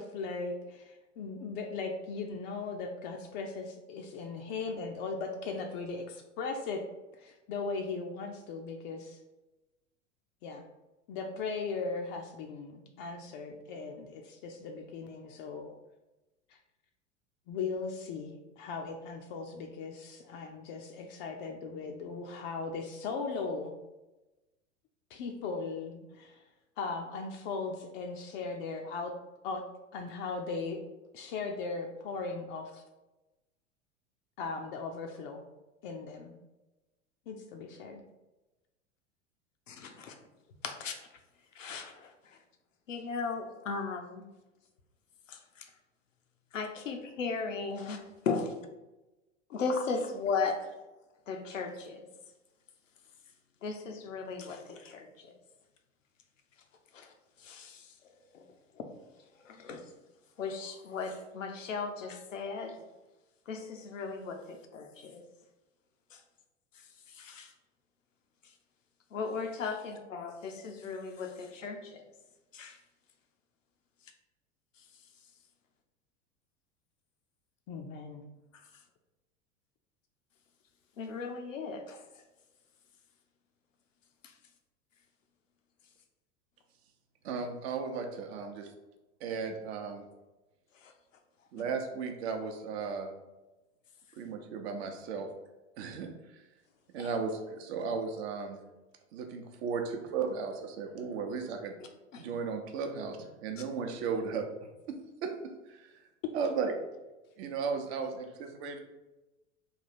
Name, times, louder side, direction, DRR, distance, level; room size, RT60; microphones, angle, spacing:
voice 1, 0.0-6.8 7.2-9.2 10.4-10.6 11.1-15.8 17.5-23.7 25.1-26.4 26.8-29.2 29.4-29.6 29.9-30.8 31.1-32.7 34.4-35.5 35.8-36.3 37.3-38.0 77.7-78.2, left 4 dB, 45° left, 3 dB, 0.4 m, -38 dB
voice 2, 39.7-40.1 40.6-41.0 41.5-42.4 42.9-44.2 45.3-45.7 46.5-48.5 49.5-50.7 51.3-52.1 53.6-55.3 56.9-57.1 57.4-58.0 58.3-58.5 58.8-58.9 59.4-59.9 60.4-62.8 63.5-65.2 66.1-66.2 66.7-67.5 68.4-68.5 69.1-72.0 72.5-72.8 78.5-78.8 81.0-82.0 84.2-84.3 90.7-90.9 97.0-97.2 102.1-102.2, left 4 dB, 85° left, 5 dB, 0.6 m, -37 dB
voice 3, 87.2-88.7 89.2-90.1 91.5-93.1 94.1-95.3 95.8-96.1 96.9-98.6 99.1-101.8 102.2-103.2 103.4-106.0 106.3-106.7 107.4-108.8, right 5 dB, 55° right, 5 dB, 0.7 m, -35 dB
3.3 x 2.3 x 4.2 m, 1.1 s
figure-of-eight pair, 85°, 37 cm